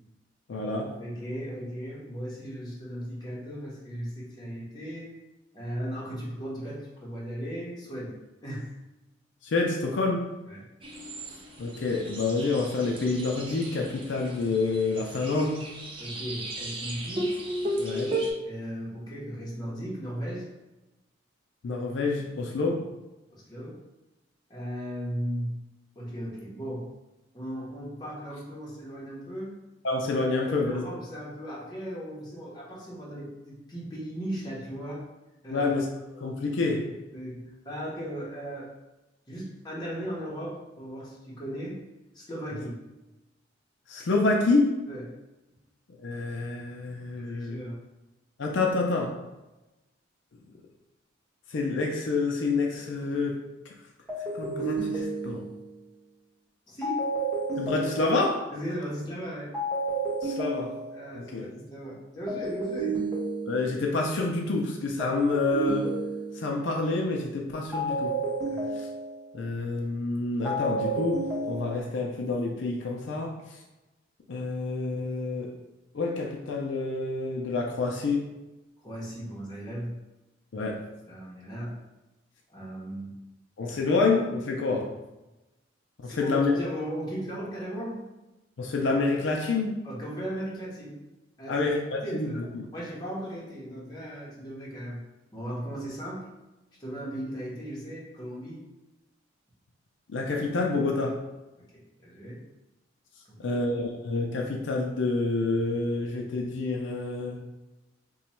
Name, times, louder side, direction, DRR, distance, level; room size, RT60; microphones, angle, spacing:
voice 1, 0.5-0.9 9.4-10.3 11.6-15.6 17.8-18.2 21.6-22.9 29.8-30.8 35.5-35.9 36.2-36.9 43.9-44.8 46.0-47.6 48.4-49.2 51.5-53.7 54.3-55.4 57.6-58.5 60.2-60.8 61.1-61.5 63.5-65.9 66.3-68.2 68.8-68.9 69.3-73.6 74.3-75.6 75.9-78.3 80.5-80.9 83.6-84.9 86.0-86.6 88.6-89.8 91.5-92.6 100.1-101.2 103.4-107.4, left 3 dB, 75° left, 0 dB, 0.4 m, -28 dB
voice 2, 1.0-5.1 5.5-8.1 8.4-8.8 10.5-10.7 16.0-17.3 18.4-20.5 23.3-23.8 24.5-25.6 26.0-26.9 27.3-29.6 30.4-35.0 35.4-35.7 37.1-38.7 39.3-41.8 42.1-42.7 44.9-45.0 47.2-47.8 56.7-57.1 58.5-59.5 60.9-63.0 68.5-68.7 78.8-80.0 81.1-81.8 82.5-83.2 86.0-88.0 89.8-91.0 91.4-91.7 92.0-92.4 92.7-95.0 95.3-96.3 96.8-98.6 101.0-101.1 101.6-102.4 103.3-103.6, equal, 20° left, -6 dB, 1.0 m, -37 dB
sound 1, 10.8-18.3, right 1 dB, 25° right, 0.5 m, -35 dB
sound 2, 52.8-53.0 54.1-55.8 56.8-58.5 59.5-61.2 62.3-64.0 65.0-66.7 67.7-69.4 70.4-71.8, right 2 dB, ahead, 1.4 m, -31 dB
2.9 x 2.3 x 4.2 m, 1.0 s
head